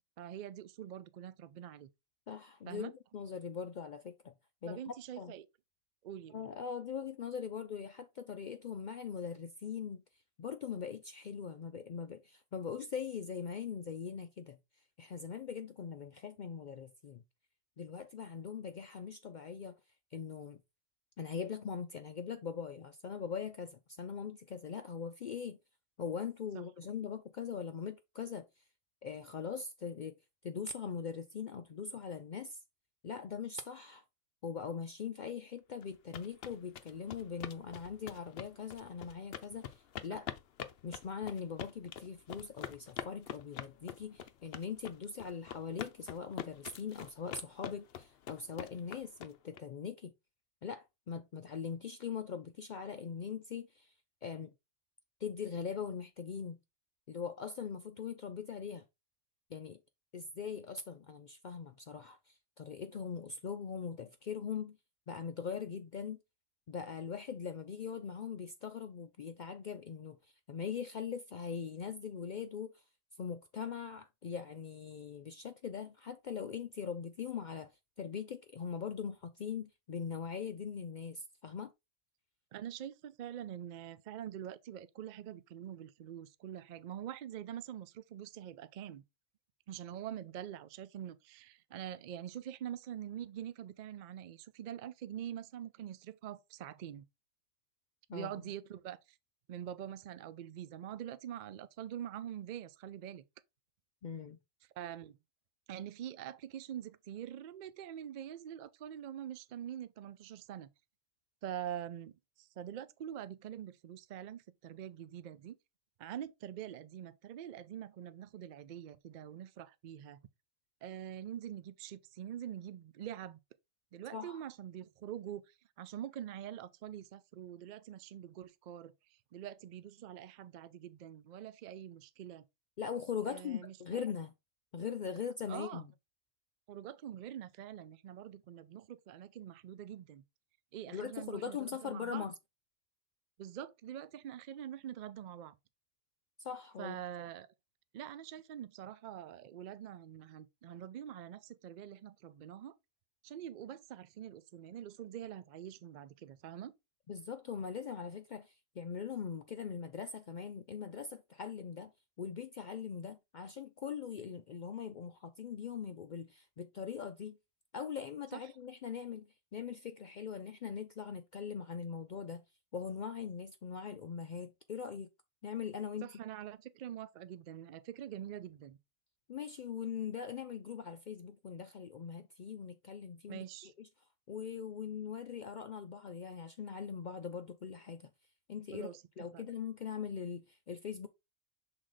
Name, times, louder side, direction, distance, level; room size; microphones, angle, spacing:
voice 1, 0.2-1.9 2.7-2.9 4.7-5.5 6.0-6.5 40.1-40.2 82.5-89.0 89.7-97.1 98.1-99.2 99.5-103.2 104.8-105.2 105.7-110.7 111.4-115.6 116.0-120.2 120.8-123.4 123.9-128.9 129.3-132.4 133.3-134.1 135.5-135.9 136.7-140.2 140.7-142.3 143.4-145.5 146.8-147.5 147.9-152.7 153.2-156.7 168.3-168.4 176.0-178.8 183.3-183.7 188.7-189.5, right 10 dB, 85° right, 0.4 m, -45 dB
voice 2, 2.3-4.3 4.6-5.3 6.3-10.0 10.4-14.6 15.0-17.2 17.8-19.8 20.1-20.6 21.2-25.6 26.0-28.5 29.0-30.2 30.4-32.6 33.0-34.0 34.4-40.3 40.8-50.1 50.6-53.9 54.2-54.5 55.2-56.6 57.1-58.8 59.5-59.8 60.1-64.8 65.1-66.2 66.7-72.8 73.2-77.7 78.0-81.7 98.1-98.3 104.0-104.4 124.1-124.4 132.8-134.3 134.7-135.9 140.9-142.3 146.4-147.0 157.1-161.9 162.2-167.4 167.7-172.4 172.7-175.1 175.4-176.1 179.3-183.9 184.3-188.1 188.5-188.9 189.2-191.1, left 7 dB, 85° left, 0.4 m, -41 dB
sound 1, 35.8-49.6, left 9 dB, 60° left, 0.7 m, -45 dB
6.3 x 3.9 x 3.8 m
omnidirectional pair, 1.4 m